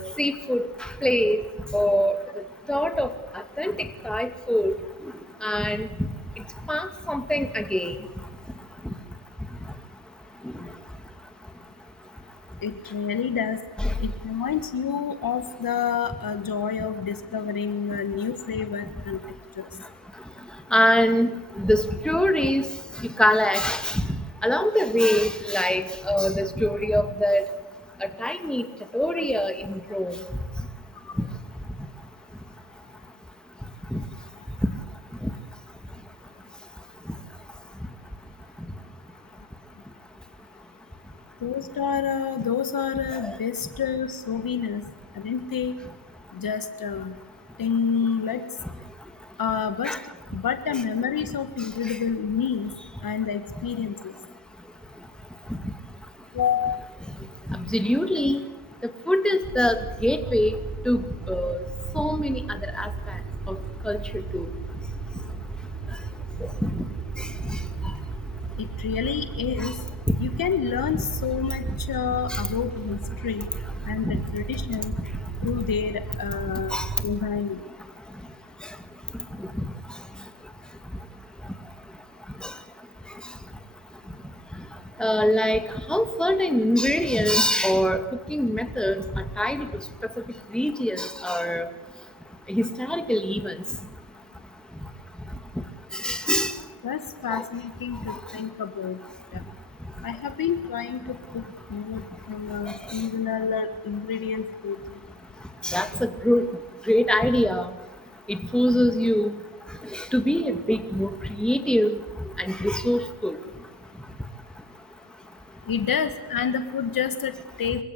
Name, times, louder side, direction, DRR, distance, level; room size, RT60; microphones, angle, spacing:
voice 1, 0.0-1.4 1.7-2.2 2.7-3.1 3.6-3.8 4.0-4.8 5.4-5.9 6.7-7.9 10.4-10.5 13.8-13.9 20.7-21.3 21.6-22.6 23.2-24.1 24.4-27.5 28.2-28.7 28.9-30.2 33.9-34.0 34.6-34.7 35.2-35.3 43.2-43.3 49.8-50.0 51.9-52.0 57.5-58.4 58.8-60.6 60.9-61.6 61.9-62.4 62.7-63.2 63.5-63.6 63.9-64.0 64.3-64.5 66.4-66.8 67.2-67.3 69.6-69.7 72.3-72.4 74.1-74.2 76.7-76.9 79.6-79.7 82.4-82.5 85.0-85.6 85.9-88.0 88.3-89.7 90.5-91.7 92.5-93.5 96.0-96.5 97.3-97.4 98.1-98.2 105.6-106.5 106.9-107.7 108.3-109.3 109.9-112.0 112.4-113.4, equal, ahead, 7 dB, 2.3 m, -24 dB
voice 2, 12.6-13.6 14.0-19.2 19.6-19.7 31.0-31.1 41.4-44.9 45.1-45.7 46.3-47.1 47.6-48.4 49.4-49.9 50.3-52.8 53.0-54.1 56.3-56.8 68.6-69.8 70.2-73.5 73.8-74.9 75.4-76.8 77.0-77.6 96.8-99.0 99.3-99.4 100.0-101.4 101.7-105.0 115.7-117.8, left 7 dB, 50° left, 9 dB, 1.7 m, -28 dB
sound 1, 59.4-77.2, right 4 dB, 50° right, 7.3 m, -34 dB
26.5 x 16.0 x 8.4 m, 1.1 s
supercardioid pair, 65°, 45 cm